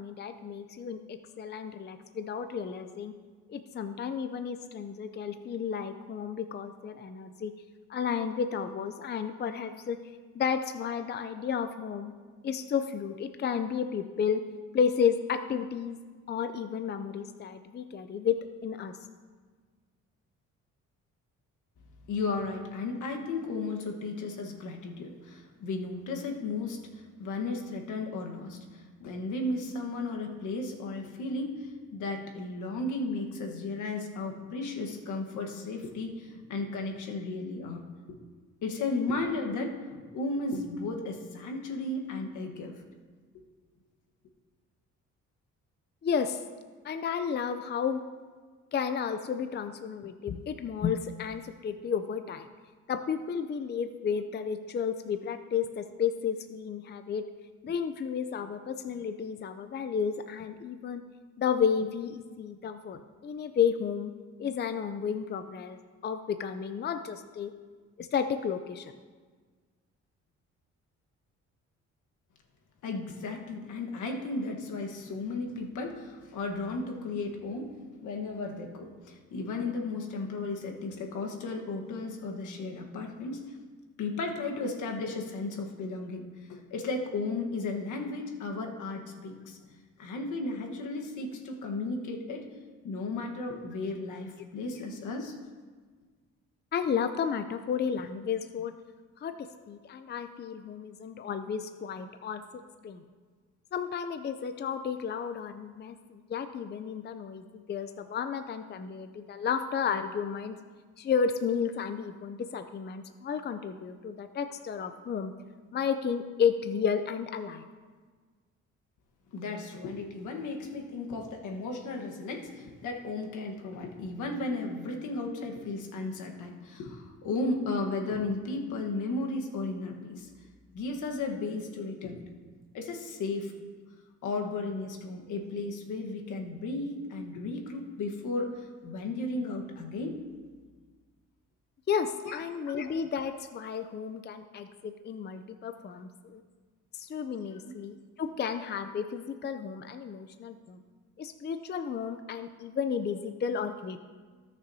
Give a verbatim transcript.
that makes you excel and relax without realizing it. Sometimes even a stranger can feel like home because their energy aligns with ours, and perhaps that's why the idea of home is so fluid. It can be a people, places, activities, or even memories that we carry within us. You are right, and I think home also teaches us gratitude. We notice it most when it's threatened or lost. When we miss someone or a place or a feeling, that longing makes us realize how precious comfort, safety, and connection really are. It's a reminder that home is both a sanctuary and a gift. Yes, and I love how can also be transformative. It molds and separately over time. The people we live with, the rituals we practice, the spaces we inhabit, they influence our personalities, our values, and even the way we see the world. In a way, home is an ongoing progress of becoming not just a static location. Exactly, and I think that's why so many people are drawn to create home whenever they go. Even in the most temporary settings like hostel, hotels, or the shared apartments, people try to establish a sense of belonging. It's like home is a language our art speaks, and we naturally seeks to communicate it no matter where life places us. I love the metaphor a language for her to speak, and I feel home isn't always quiet or sixteen. Sometimes it is a chaotic, loud, or messy, yet even in the noisy, there's the warmth and familiarity, the laughter, arguments, shared meals, and even disagreements all contribute to the texture of home, making it real and alive. That's true, and it even makes me think of the emotional resilience that home can provide, even when everything outside feels uncertain. Home, uh, whether in people, memories, or inner peace, gives us a base to return to. It's a safe, order home, a place where we can breathe and regroup before venturing out again. Yes, and maybe that's why home can exist in multiple forms simultaneously. You can have a physical home, an emotional home, a spiritual home, and even a digital or creative.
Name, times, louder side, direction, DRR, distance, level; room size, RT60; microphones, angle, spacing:
voice 1, 0.0-3.1 3.5-7.5 7.9-10.0 10.3-12.1 12.4-14.4 14.7-16.0 16.3-18.4 18.6-18.9 46.0-46.4 46.8-48.0 48.7-52.5 52.9-57.2 57.6-61.0 61.4-64.1 64.4-67.5 68.0-68.9 96.7-98.7 99.2-99.4 99.7-103.0 103.7-110.6 111.0-115.3 115.7-117.7 141.9-146.4 146.9-150.8 151.2-154.0, left 7 dB, 35° left, 9 dB, 0.5 m, -32 dB
voice 2, 22.1-37.9 38.6-42.7 72.8-77.7 78.0-83.5 84.0-92.4 92.8-95.3 119.3-130.3 130.7-132.2 132.7-133.5 134.2-140.2 142.2-142.4 147.6-147.7, left 3 dB, 80° left, 2 dB, 1.4 m, -35 dB
16.5 x 6.2 x 2.8 m, 1.5 s
cardioid pair, 90°, 30 cm